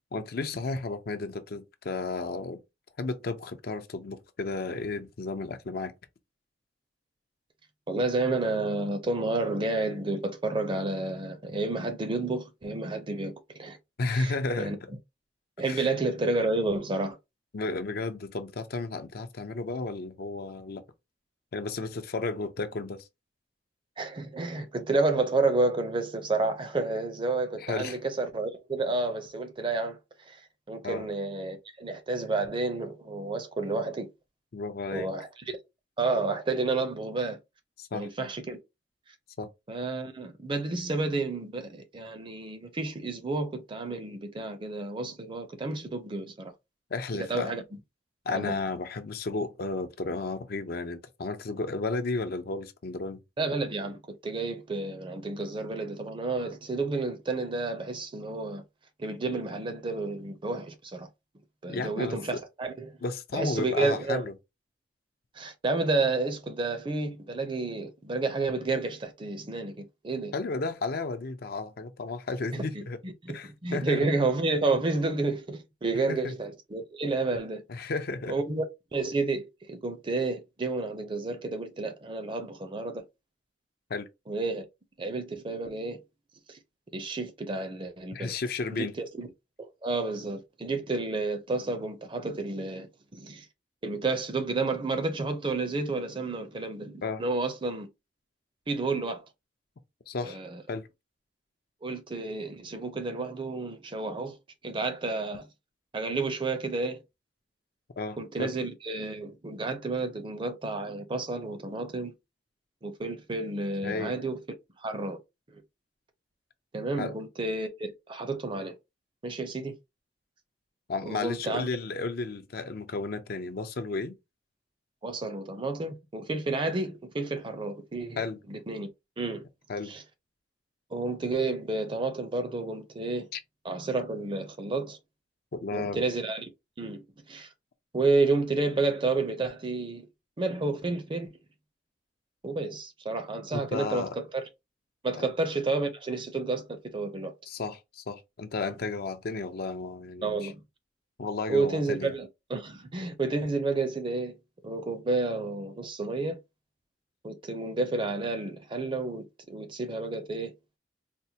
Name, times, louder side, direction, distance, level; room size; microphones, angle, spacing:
voice 1, 0.1-2.6 3.0-5.9 14.0-14.7 15.7-15.9 17.5-20.8 21.5-23.0 27.6-28.0 30.8-31.1 34.5-35.1 37.8-38.1 39.4-39.5 46.9-47.5 48.3-53.2 61.7-62.4 63.0-64.3 70.3-73.0 73.3-74.1 75.9-76.3 77.7-78.4 83.9-84.1 88.1-88.9 97.0-97.2 100.1-100.4 100.7-100.9 108.0-108.5 113.8-114.1 117.0-117.1 120.9-124.1 128.2-128.4 129.7-129.9 133.3-133.4 135.5-136.0 143.5-144.2 145.1-145.3 147.5-150.5 151.2-152.1, left 3 dB, 55° left, 0.5 m, -33 dB
voice 2, 7.9-13.3 13.6-13.8 14.1-14.8 15.6-17.2 24.0-30.0 30.3-30.4 30.7-34.1 34.9-35.6 36.0-37.4 37.9-38.6 39.7-46.5 47.1-47.6 48.3-48.5 53.4-58.6 59.0-61.1 61.6-62.9 63.3-64.2 65.4-70.3 72.5-73.4 73.6-77.6 78.3-78.6 78.9-83.1 84.3-84.7 85.0-86.0 86.5-86.6 86.9-88.3 88.7-89.3 89.6-93.5 93.8-97.9 98.7-99.2 100.2-100.6 101.8-104.4 104.6-105.5 105.9-107.0 108.2-112.1 112.8-114.4 114.8-115.2 115.5-115.6 116.7-118.8 119.2-119.7 121.1-121.7 125.0-128.2 128.5-128.9 129.2-129.4 129.9-130.0 130.9-133.3 133.6-135.0 135.7-136.5 136.8-137.5 137.9-140.1 140.4-141.3 142.4-144.4 145.0-147.3 150.2-150.6 151.5-154.4 154.6-156.4 157.2-160.5, right 3 dB, 25° right, 0.5 m, -30 dB
4.3 x 2.1 x 2.7 m
head